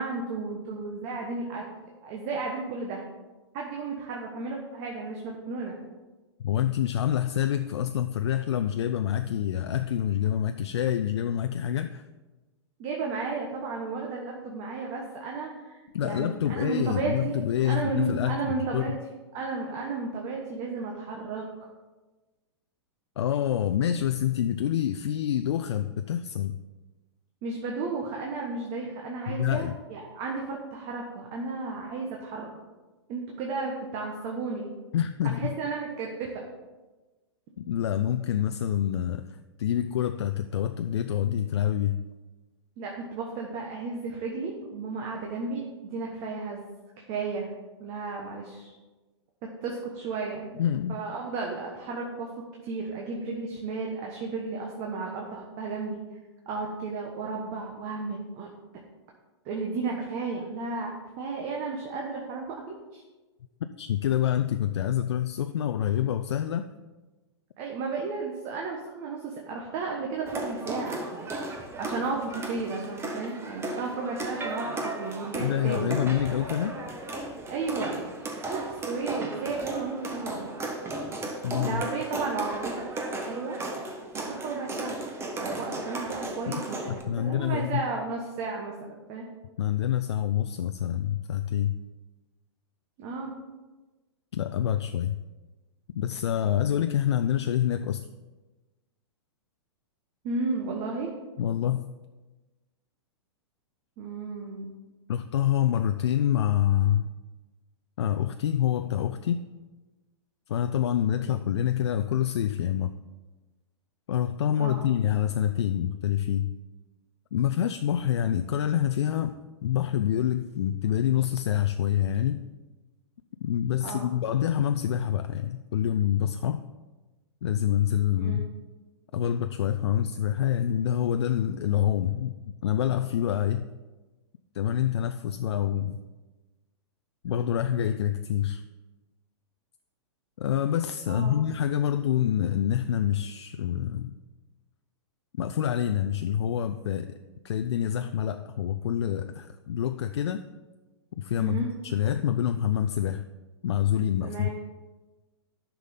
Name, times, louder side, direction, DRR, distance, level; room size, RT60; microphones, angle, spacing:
voice 1, 0.0-1.6 2.0-3.0 3.5-5.8 12.8-18.9 19.3-21.4 27.4-32.5 33.1-34.7 35.2-36.4 42.8-46.7 47.1-47.5 47.8-48.7 49.4-50.6 50.9-52.3 52.6-56.0 56.5-58.5 59.4-63.0 67.6-71.3 71.7-76.4 77.4-78.0 78.4-80.5 81.6-82.8 83.2-83.6 84.1-85.0 85.4-89.2 93.0-93.3 100.2-101.1 104.0-104.7 111.2-111.4 114.6-114.8 123.8-124.1 128.2-128.4 141.1-141.3 151.4-151.7 154.2-154.5, right 4 dB, 40° right, 0 dB, 1.3 m, -33 dB
voice 2, 6.4-12.0 15.9-18.5 18.7-19.0 23.2-26.6 29.3-29.8 34.9-35.5 37.6-42.0 50.6-51.0 63.8-66.7 75.4-76.7 81.4-81.8 86.5-86.6 86.9-87.8 89.6-91.8 94.3-95.2 95.9-98.1 101.4-101.9 105.1-107.1 108.0-109.4 110.5-112.9 114.1-116.5 117.3-122.4 123.4-126.6 127.4-128.5 129.1-133.7 134.5-136.0 137.2-138.6 140.4-144.2 145.4-147.1 147.4-150.4 151.2-153.2 153.6-154.5, left 10 dB, 70° left, 8 dB, 0.4 m, -26 dB
Restoring Fatehpur Sikri, 70.3-87.0, right 2 dB, 15° right, 1.1 m, -35 dB
10.5 x 5.9 x 3.8 m, 1.2 s
hypercardioid pair, 115°, 15 cm